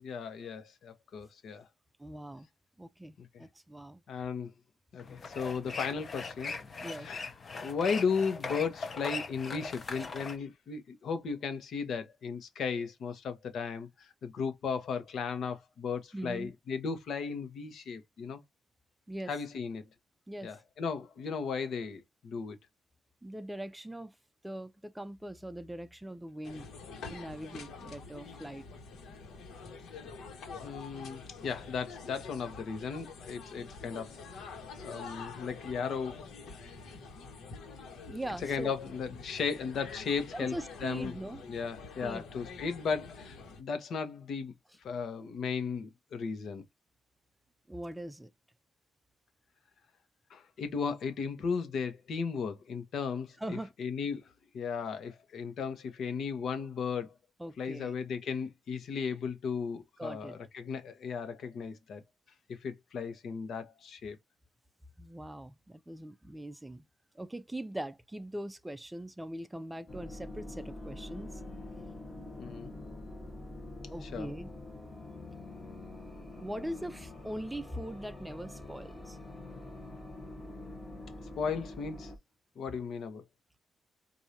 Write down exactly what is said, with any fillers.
Yeah, yes, of course, yeah. Wow. Okay, Okay. that's wow. And okay, so the final question: Yes. why do birds fly invisible? When, when we hope you can see that in skies most of the time, the group of or clan of birds Mm-hmm. fly. They do fly in V shape. You know, have you Yes. seen it? Yeah, Yes. you know, you know why they do it. The direction of the the compass or the direction of the wind to navigate better flight. Mm, yeah, that's that's one of the reason. It's it's kind of um, like yarrow. It's Yeah. a kind So of that shape, and that shapes it's a helps speed, them. no? Yeah, yeah, Speed. to speed, but that's not the uh, main reason. What is it? It wa- it improves their teamwork in terms if any, yeah, if in terms if any one bird flies Okay, away, they can easily able to got uh, it. recognize, yeah, recognize that if it flies in that shape. Wow, that was amazing. Okay, keep that. Keep those questions. Now we'll come back to a separate set of questions. Mm, sure. Okay. What is the f- only food that never spoils? Spoils means, what do you mean about?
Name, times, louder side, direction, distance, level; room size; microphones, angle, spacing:
voice 1, 0.0-1.7 3.2-3.4 4.1-4.5 4.9-6.5 6.8-7.2 7.6-18.4 19.3-19.8 20.4-22.6 30.6-34.5 34.8-36.3 38.4-40.6 40.8-41.2 41.4-44.5 44.8-46.6 50.3-54.3 54.5-57.1 57.6-62.0 62.5-64.2 72.4-72.8 74.0-74.3 81.4-82.1 82.6-83.2, left 5 dB, 65° left, 1.1 m, -36 dB
voice 2, 2.0-2.5 2.8-4.0 6.8-7.1 16.1-16.5 19.1-19.3 20.3-20.6 23.2-24.1 24.4-26.7 27.1-28.6 34.6-34.8 38.1-38.7 40.3-41.4 42.0-42.2 47.7-48.3 53.4-53.7 57.4-57.9 60.0-60.3 65.0-66.8 67.1-71.4 73.9-74.5 76.4-79.2, right 1 dB, 10° right, 0.4 m, -41 dB
sound 1, 5.0-10.4, left 4 dB, 35° left, 0.8 m, -40 dB
sound 2, 26.4-43.6, left 4 dB, 80° left, 1.4 m, -47 dB
sound 3, 69.9-82.2, left 2 dB, 20° left, 1.6 m, -45 dB
4.8 x 2.7 x 2.8 m
cardioid pair, 120°, 0 cm